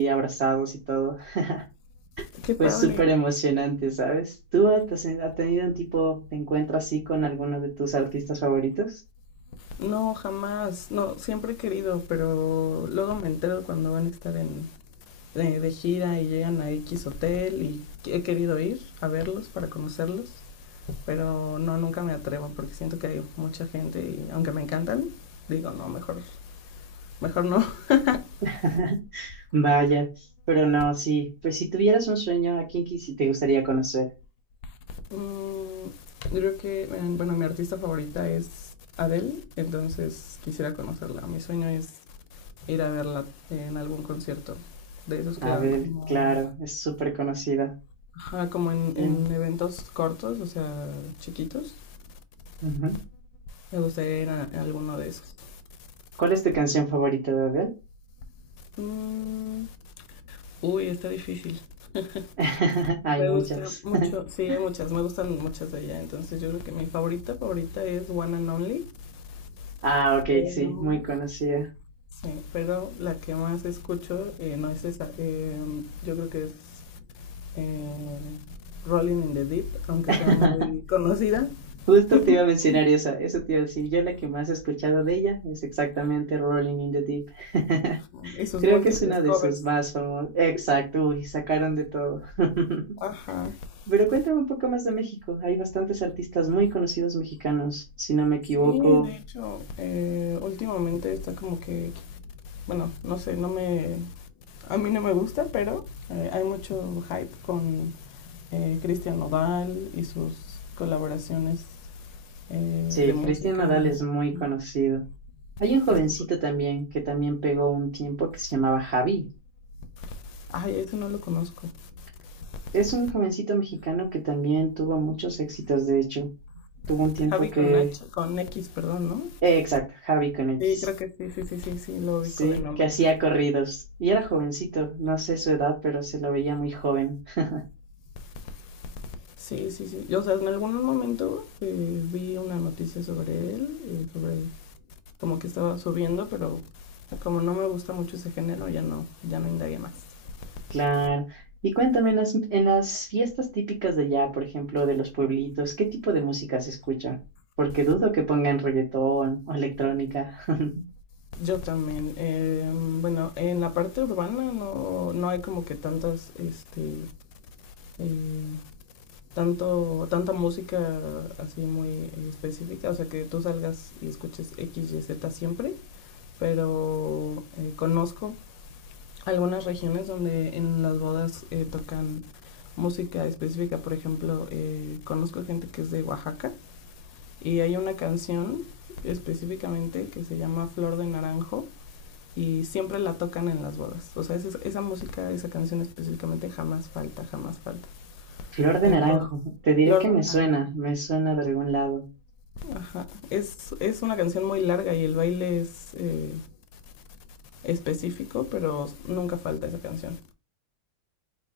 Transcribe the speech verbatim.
abrazados y todo. Qué Fue súper padre. emocionante, ¿sabes? ¿Tú has, has tenido un tipo de encuentro así con alguno de tus artistas favoritos? No, jamás. No, siempre he querido, pero luego me entero cuando van a estar en de, de gira y llegan a X hotel y he querido ir a verlos para conocerlos, pero no, nunca me atrevo porque siento que hay mucha gente y aunque me encantan, digo, no, mejor, mejor no. Vaya, pero no, sí. Pues si tuvieras un sueño, ¿a quién quisi- te gustaría conocer? Mm, yo creo que, eh, bueno, mi artista favorita es Adele, entonces quisiera conocerla. Mi sueño es ir a verla en algún concierto de esos que A dan ver, como, claro, es súper conocida. ajá, como en, Sí. en eventos cortos, o sea, chiquitos. Ujú. Me gustaría ir a, a alguno de esos. ¿Cuál es tu canción favorita de Adele? Mm, uy, está difícil. Hay Me gusta muchas. mucho, sí, hay muchas, me gustan muchas de ella, entonces yo creo que mi favorita favorita es One and Only, Ah, ok, sí, pero, muy conocida. sí, pero la que más escucho eh, no es esa, eh, yo creo que es eh, Rolling in the Deep, aunque sea muy conocida. Justo te iba a mencionar esa, eso te iba a decir. Yo la que más he escuchado de ella es exactamente Rolling in the Deep. Y sus Creo que es múltiples una de sus covers. más famosas. Exacto, uy, sacaron de todo. Ajá. Pero cuéntame un poco más de México. Hay bastantes artistas muy conocidos mexicanos, si no me Sí, de equivoco. hecho, eh, últimamente está como que, bueno, no sé, no me, a mí no me gusta, pero eh, hay mucho hype con eh, Cristian Nodal y sus colaboraciones eh, de Sí, Cristian música. Nodal es muy conocido. Hay un Es- jovencito también que también pegó un tiempo que se llamaba Javi. Ay, eso no lo conozco. Es un jovencito mexicano que también tuvo muchos éxitos, de hecho. Tuvo un tiempo Javi con que... H, con X, perdón, ¿no? eh, exacto, Javi con Sí, creo X. que sí, sí, sí, sí, sí, lo ubico de Sí, que nombre. hacía corridos. Y era jovencito, no sé su edad, pero se lo veía muy joven. Sí, sí, sí. O sea, en algún momento eh, vi una noticia sobre él, eh, sobre como que estaba subiendo, pero como no me gusta mucho ese género, ya no, ya no indagué más. Claro. Y cuéntame, en las, en las fiestas típicas de allá, por ejemplo, de los pueblitos, ¿qué tipo de música se escucha? Porque dudo que pongan reggaetón o electrónica. Yo también. Eh, bueno, en la parte urbana no, no hay como que tantas, este, eh, tanto, tanta música así muy específica, o sea que tú salgas y escuches X, Y, Z siempre, pero eh, conozco algunas regiones donde en las bodas eh, tocan música específica, por ejemplo, eh, conozco gente que es de Oaxaca y hay una canción específicamente que se llama Flor de Naranjo y siempre la tocan en las bodas. O sea, esa, esa música, esa canción específicamente jamás falta, jamás falta. Flor de Entonces, naranjo, te diré Flor que de me Naranjo. suena, me suena de algún lado. Ajá. Es, es una canción muy larga y el baile es eh, específico, pero nunca falta esa canción.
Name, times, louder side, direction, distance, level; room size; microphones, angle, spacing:
voice 1, 0.0-1.6 2.6-9.0 28.4-34.1 45.4-47.7 48.9-49.2 52.6-53.0 56.2-57.7 62.4-64.1 64.5-64.6 69.8-71.7 80.1-80.7 81.9-88.0 88.2-92.8 93.9-99.1 112.9-115.0 115.6-119.3 122.7-126.3 126.9-127.9 129.4-130.9 132.2-137.7 150.7-157.2 157.6-160.9 198.5-202.1, right 4 dB, 75° right, 0.6 m, -25 dB
voice 2, 2.3-3.0 9.8-14.7 15.3-20.4 20.9-25.2 25.5-26.4 27.2-28.3 35.1-35.9 36.2-38.7 39.0-41.9 42.6-44.7 45.1-46.4 48.2-51.8 53.7-55.5 58.8-59.7 60.3-60.4 60.6-61.6 61.9-62.3 63.2-68.9 70.3-71.0 72.2-76.8 77.2-77.3 77.5-78.4 78.8-82.4 82.7-82.8 88.1-89.5 93.0-93.6 98.6-102.1 102.7-104.1 104.5-111.6 112.5-114.0 114.3-114.4 115.9-116.0 120.0-120.2 120.5-121.7 127.3-127.9 128.2-129.3 130.6-132.8 139.4-144.5 145.2-146.6 147.1-150.0 150.4-150.5 161.3-167.1 168.0-168.6 169.3-178.4 179.2-186.6 187.4-188.7 189.0-191.7 192.4-197.8 198.3-198.5 198.8-199.3 199.9-200.4 202.6-206.5 207.6-210.3, left 8 dB, 75° left, 1.2 m, -29 dB
3.1 x 2.8 x 4.5 m
omnidirectional pair, 2.1 m